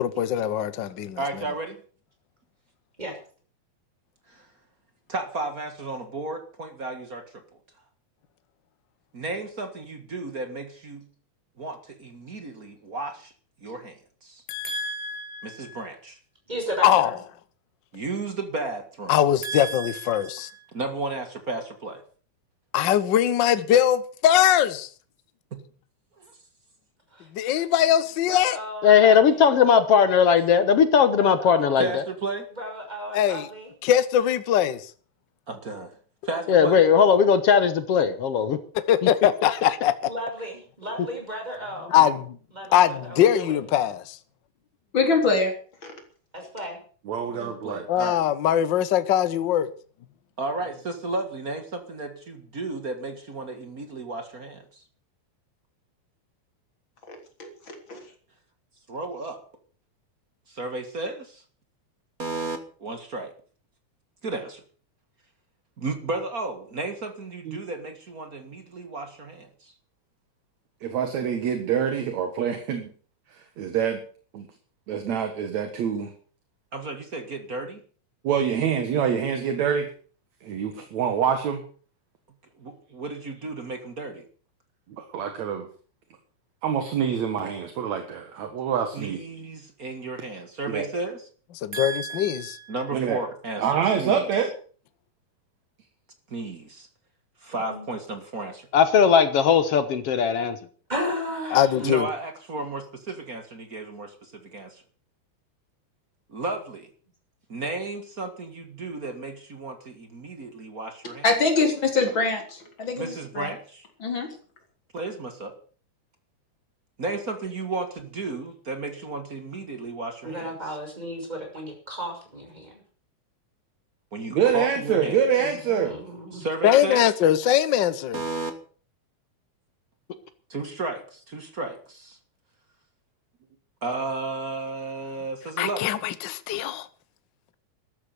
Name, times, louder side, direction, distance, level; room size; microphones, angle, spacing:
voice 1, 0.0-1.2 14.5-14.9 16.8-17.1 19.1-20.5 22.7-24.9 27.3-28.6 33.1-33.5 33.8-34.8 38.7-39.9 41.9-42.4 42.7-44.2 47.9-49.7 91.6-92.6 101.5-102.1 126.6-128.2 135.6-136.9, left 11 dB, 85° left, 1.0 m, -21 dB
voice 2, 1.2-1.8 4.3-4.5 5.1-7.2 9.1-11.1 11.6-13.3 13.6-14.4 15.4-16.2 17.9-22.0 25.5-25.6 26.2-26.3 31.8-32.5 35.5-35.9 36.2-36.8 47.3-48.2 50.4-54.8 58.9-59.4 60.5-61.4 62.2-63.3 64.2-64.6 65.8-69.7 76.7-77.8 82.6-84.3 88.9-91.3 91.7-94.3 96.3-96.9 97.4-98.7 101.8-104.8 106.3-106.9 107.5-111.3 113.0-113.8 114.9-115.5 117.0-120.5 124.1-125.2 126.3-127.0 128.1-128.5 130.5-132.2 133.8-136.0, right 3 dB, 35° right, 1.7 m, -33 dB
voice 3, 14.6-15.9 16.5-17.1 27.1-27.3 28.3-29.1 31.1-31.8 32.6-33.7 40.1-41.9 42.5-43.5 46.3-46.8 97.5-97.8 100.9-101.9 120.2-122.8 125.4-126.5, equal, 10° right, 6.1 m, -34 dB
voice 4, 28.8-32.0 36.5-38.6 39.0-39.1 98.7-100.6, left 7 dB, 60° left, 1.8 m, -18 dB
voice 5, 44.9-45.5 45.8-45.9 57.1-58.0 111.2-113.5 114.0-114.3, left 3 dB, 35° left, 4.0 m, -24 dB
voice 6, 47.1-47.8 67.5-67.6 70.8-72.9 73.6-74.0 74.3-74.5 74.9-76.1 78.2-79.9 80.4-81.6 85.0-85.7 86.6-89.2 90.7-90.9 92.9-93.2 93.6-94.5 124.3-125.9, right 8 dB, 65° right, 2.8 m, -25 dB
13.5 x 12.0 x 6.9 m
omnidirectional pair, 3.6 m